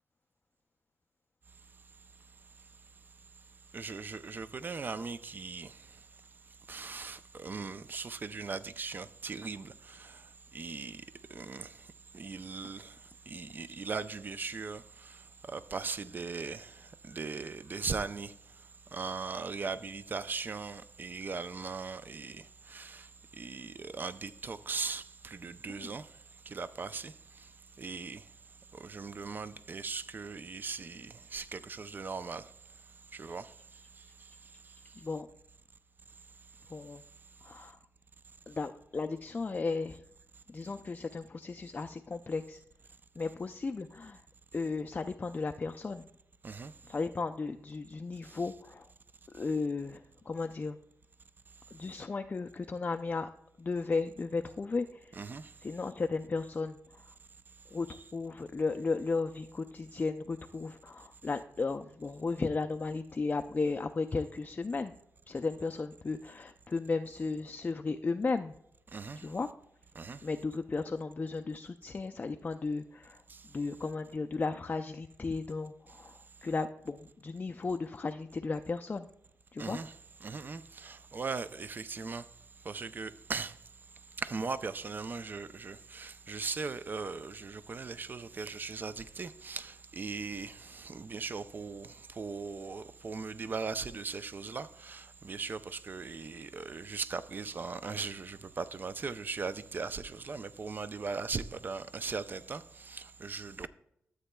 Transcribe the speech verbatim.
Je, je, je connais un ami qui euh, souffrait d'une addiction terrible. Il, euh, il, il, il a dû bien sûr euh, passer des, des, des années en réhabilitation et également et, et en détox, plus de deux ans qu'il a passé. Et euh, je me demande est-ce que et c'est c'est quelque chose de normal, tu vois? Bon, bon, da- l'addiction est, disons que c'est un processus assez complexe, mais possible. Euh, ça dépend de la personne. Mhm. Ça dépend de- du, du niveau, euh, comment dire, du soin que, que ton ami a, devait, devait trouver. Mhm. Sinon, certaines personnes retrouvent le- le- leur vie quotidienne, retrouvent la, leur- bon, revient à la normalité après, après quelques semaines. Certaines personnes peuvent, peuvent même se sevrer eux-mêmes, Mhm. tu vois. Mhm. Mais d'autres personnes ont besoin de soutien. Ça dépend de, de, comment dire, de la fragilité, donc, que la, bon, du niveau de fragilité de la personne, tu vois. Mhm. Mhm. Mhm. Ouais, effectivement. Parce que moi, personnellement, je, je, je sais, euh, je, je connais les choses auxquelles je suis addicté. Et bien sûr, pour, pour, pour me débarrasser de ces choses-là, bien sûr, parce que et, euh, jusqu'à présent, je ne peux pas te mentir, je suis addicté à ces choses-là, mais pour m'en débarrasser pendant un certain temps, je dois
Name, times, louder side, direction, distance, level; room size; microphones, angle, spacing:
voice 1, 3.7-5.8 6.7-10.2 10.5-11.0 11.3-11.7 12.1-12.9 13.3-18.3 18.9-23.1 23.4-26.1 26.5-27.1 27.8-28.2 28.7-32.5 33.1-33.5 46.4-46.7 48.2-48.5 55.1-55.5 57.9-58.0 68.9-69.3 70.0-70.2 73.3-73.4 79.6-80.0 80.2-82.2 82.7-83.6 84.2-103.7, right 4 dB, 35° right, 0.4 m, -39 dB
voice 2, 35.0-35.3 36.7-37.0 37.4-37.8 38.5-40.0 40.5-42.6 43.2-44.2 44.5-46.1 46.9-48.9 49.3-50.8 51.7-53.3 53.6-55.2 55.6-56.8 57.7-57.9 58.1-64.9 65.3-68.6 69.2-69.5 70.2-73.2 73.5-79.1 79.5-79.8, left 4 dB, 30° left, 0.4 m, -35 dB
13.0 x 7.9 x 2.2 m
cardioid pair, 90°, 5 cm